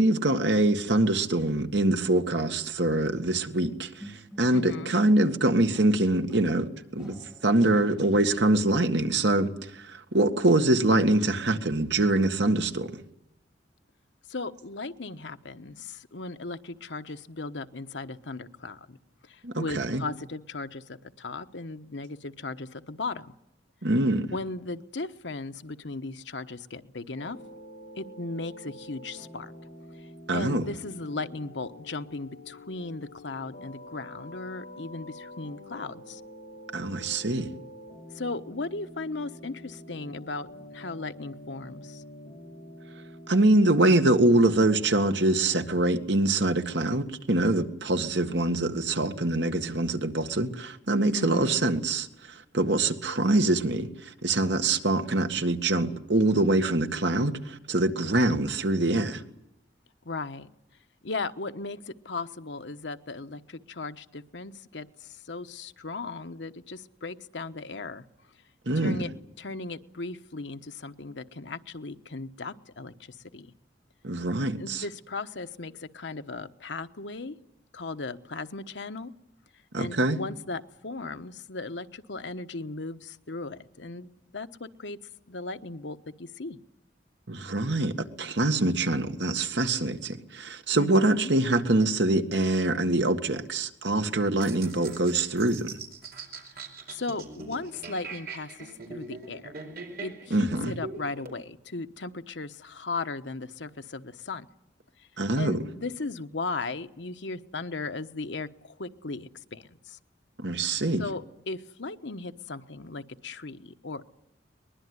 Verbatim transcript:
We've got a thunderstorm in the forecast for this week, and it Mm-hmm. kind of got me thinking, you know, with thunder always comes lightning. So, what causes lightning to happen during a thunderstorm? So, lightning happens when electric charges build up inside a thundercloud, with Okay. positive charges at the top and negative charges at the bottom. Mm. When the difference between these charges get big enough, it makes a huge spark. And Oh, this is the lightning bolt jumping between the cloud and the ground, or even between clouds. oh, I see. So, what do you find most interesting about how lightning forms? I mean, the way that all of those charges separate inside a cloud, you know, the positive ones at the top and the negative ones at the bottom, that makes a lot of sense. But what surprises me is how that spark can actually jump all the way from the cloud to the ground through the air. Right. Yeah, what makes it possible is that the electric charge difference gets so strong that it just breaks down the air, turning Mm, it turning it briefly into something that can actually conduct electricity. right. This process makes a kind of a pathway called a plasma channel, and Okay. once that forms, the electrical energy moves through it, and that's what creates the lightning bolt that you see. Right, a plasma channel. That's fascinating. So, what Mhm. actually happens to the air and the objects after a lightning bolt goes through them? So once lightning passes through the air, it heats it up Mm-hmm. right away to temperatures hotter than the surface of the sun. And Oh, this is why you hear thunder as the air quickly expands. I see. So if lightning hits something like a tree or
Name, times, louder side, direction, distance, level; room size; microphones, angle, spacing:
voice 1, 0.0-7.2 7.4-13.0 19.4-20.0 23.8-24.3 30.3-30.7 36.7-37.5 43.3-59.2 68.7-69.0 74.0-74.8 79.7-80.2 87.3-95.7 100.3-100.7 105.2-105.6 110.4-111.0, right 2 dB, 75° right, 1.8 m, -24 dB
sound 1, 3.6-5.4 5.7-8.3, equal, 5° right, 3.2 m, -46 dB
voice 2, 4.5-5.0 14.3-19.0 19.2-23.3 24.3-27.4 27.9-29.5 30.0-36.2 38.1-42.0 51.1-51.7 60.0-60.5 61.0-68.0 68.8-69.1 69.4-73.5 74.6-77.4 77.7-79.1 79.8-85.0 85.3-86.6 90.7-91.3 96.9-99.5 100.0-104.5 105.0-105.1 105.4-110.0 111.0-114.0, left 3 dB, 85° left, 1.2 m, -37 dB
sound 2, 27.2-45.5, left 1 dB, 45° left, 5.6 m, -47 dB
sound 3, 94.4-101.3, right 4 dB, 55° right, 4.6 m, -42 dB
23.0 x 21.0 x 9.7 m
head